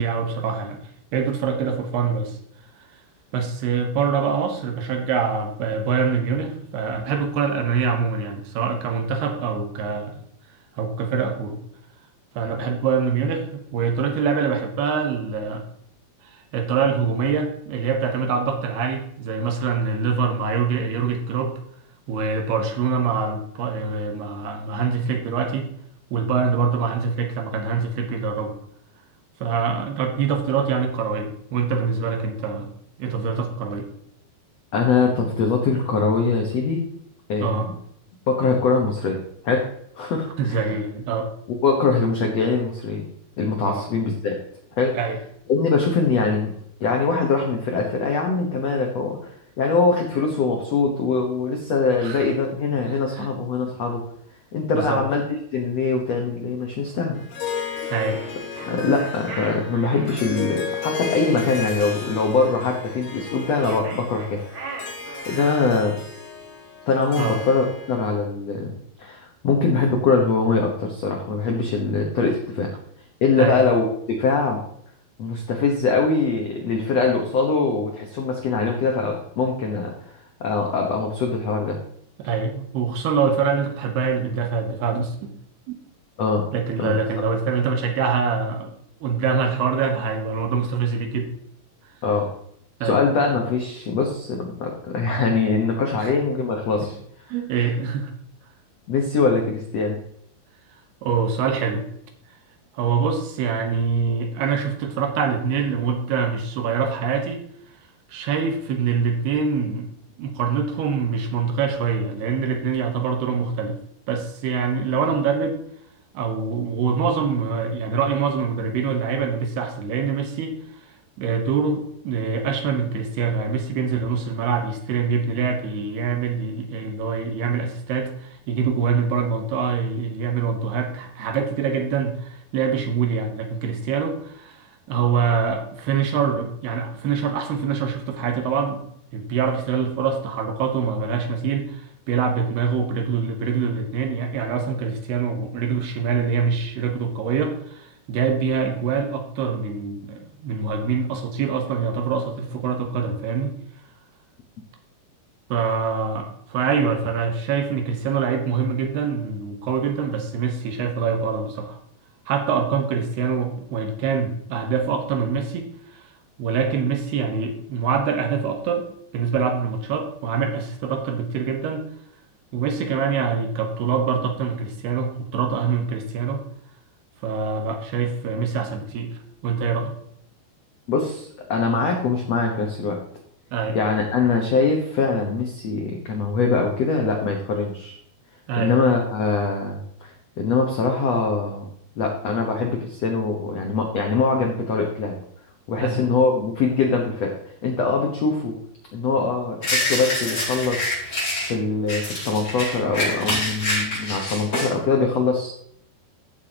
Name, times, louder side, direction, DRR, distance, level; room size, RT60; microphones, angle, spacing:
voice 1, 0.0-2.4 3.3-10.2 10.8-11.6 12.4-15.6 16.5-21.5 22.1-25.7 26.1-28.5 29.4-32.7 33.0-33.9 37.4-37.7 40.4-41.3 43.6-43.8 44.9-45.2 52.0-52.3 52.9-53.3 54.7-55.0 57.9-58.2 67.2-67.4 73.4-73.6 82.2-85.3 86.5-88.7 89.0-91.3 92.8-93.0 96.0-96.1 96.8-96.9 97.3-98.1 101.0-101.9 102.7-107.4 108.1-109.9 110.2-113.8 114.1-115.6 116.1-120.6 121.2-138.8 139.1-153.5 155.5-161.8 162.3-166.0 166.4-168.9 169.1-171.8 172.5-176.4 177.2-179.9 183.5-183.8 188.5-188.7 195.8-196.0, right 6 dB, 75° right, 5 dB, 3.2 m, -24 dB
voice 2, 34.7-36.8 37.3-37.6 38.3-39.2 39.4-39.6 40.0-40.8 41.5-43.1 43.4-44.4 44.8-44.9 45.5-46.5 46.8-54.1 54.5-55.2 55.5-57.2 58.6-64.4 65.3-66.0 66.9-72.7 73.2-74.6 75.2-79.9 80.4-81.8 86.2-86.4 86.8-87.0 92.0-92.3 92.8-96.9 98.9-100.0 180.9-183.0 183.7-187.9 188.6-191.6 192.0-195.2 195.7-198.6 198.9-200.9 201.4-205.5, left 4 dB, 75° left, 2 dB, 1.5 m, -22 dB
Harp, 57.2-68.1, left 6 dB, 55° left, 2.1 m, -34 dB
sound 1, 57.8-60.2 63.4-65.6, right 3 dB, 55° right, 1.3 m, -37 dB
sound 2, 199.6-201.5 201.9-204.7, left 1 dB, 30° left, 5.0 m, -26 dB
15.0 x 6.9 x 2.9 m, 0.67 s
omnidirectional pair, 4.8 m